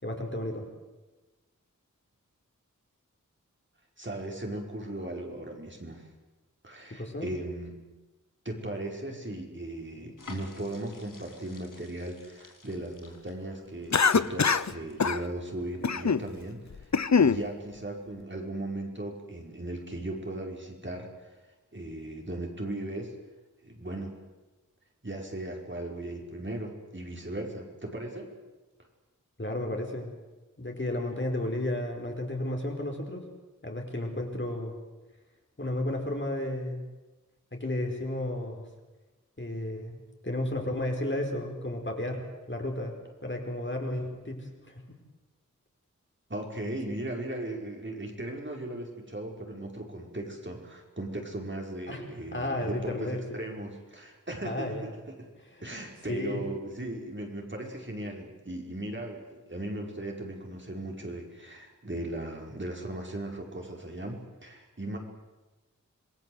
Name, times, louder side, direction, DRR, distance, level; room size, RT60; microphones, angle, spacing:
voice 1, 0.0-0.6 6.9-7.3 29.4-30.1 30.6-33.2 33.6-34.7 35.6-36.9 37.5-38.7 39.4-45.0 51.9-52.0 52.3-53.4 54.4-54.9 55.5-55.7 56.1-56.4, left 1 dB, 40° left, 2 dB, 5.1 m, -33 dB
voice 2, 4.0-6.1 6.6-7.7 8.4-16.9 17.2-21.3 21.7-23.1 23.6-24.1 25.0-28.3 46.3-55.3 55.6-65.0, right 1 dB, 35° right, 1 dB, 5.0 m, -37 dB
sound 1, 10.2-15.5 16.0-16.1, left 4 dB, 90° left, 3.6 m, -51 dB
Cough, 13.9-14.7 15.0-15.2 15.8-16.3 16.7-17.4, left 5 dB, 60° left, 0.9 m, -23 dB
27.0 x 20.0 x 7.9 m, 1.2 s
wide cardioid pair, 60°, 31 cm